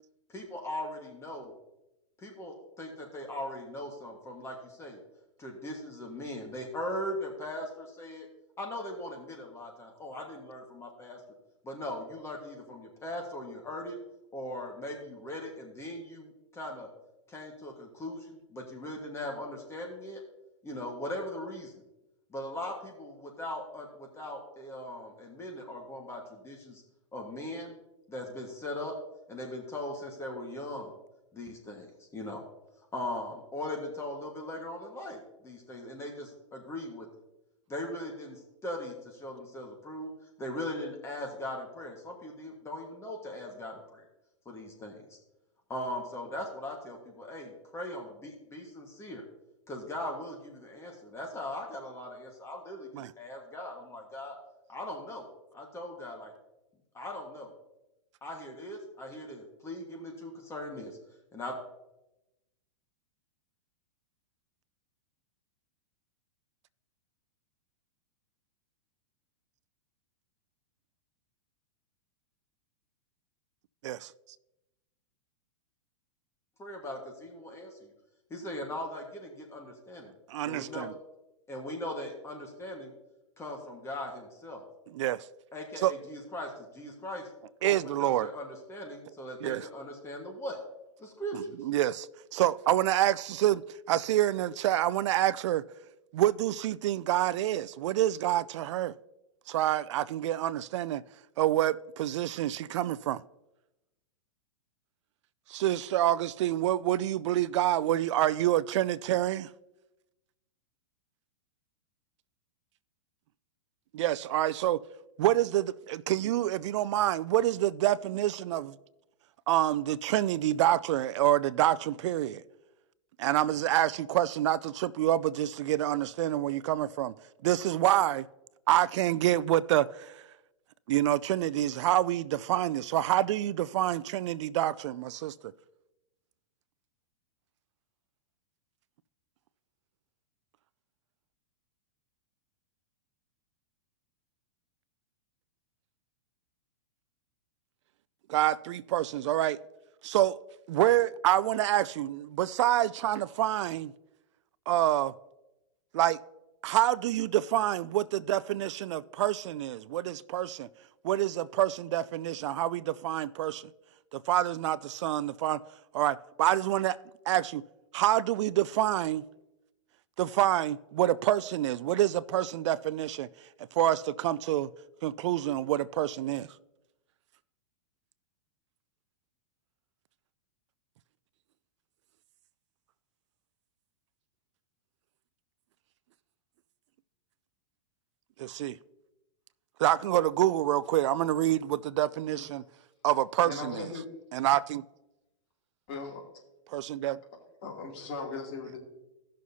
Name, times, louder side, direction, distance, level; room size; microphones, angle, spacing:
voice 1, 0.3-1.5 2.2-5.0 5.4-8.3 8.6-11.2 11.6-14.0 14.3-16.9 17.3-20.2 20.6-21.7 22.3-26.8 27.1-27.8 28.1-29.0 29.3-30.9 31.3-32.4 32.9-37.1 37.7-40.1 40.4-44.1 44.4-45.2 45.7-49.2 49.7-54.4 54.7-55.3 55.5-56.3 56.9-57.5 58.2-61.0 61.3-61.5 76.6-77.9 78.3-80.1 80.4-80.9 81.5-82.9 83.4-84.6 85.5-87.3 87.6-90.6 91.0-91.7, left 1 dB, 15° left, 1.5 m, -39 dB
voice 2, 80.3-80.9 84.9-85.2 85.8-85.9 87.6-88.3 89.4-89.6 91.3-92.1 92.3-93.6 93.9-95.6 96.1-98.9 99.5-101.0 101.4-103.2 105.5-109.5 113.9-114.8 115.2-118.7 119.5-122.4 123.2-127.1 127.4-128.3 128.7-130.1 130.9-135.3 148.3-149.6 150.0-150.4 150.7-153.9 154.7-155.1 155.9-156.2 156.6-160.7 161.0-163.6 164.1-165.6 165.9-167.0 167.3-167.6 167.9-169.2 170.2-173.3 173.8-174.7 175.0-176.5 188.4-188.8 189.8-192.6 193.0-193.9 194.3-194.8 196.7-197.2, right 13 dB, 65° right, 0.4 m, -27 dB
voice 3, 193.5-194.1 195.9-196.3 197.3-198.8, left 4 dB, 55° left, 2.7 m, -39 dB
17.0 x 6.3 x 2.8 m
hypercardioid pair, 125°, 17 cm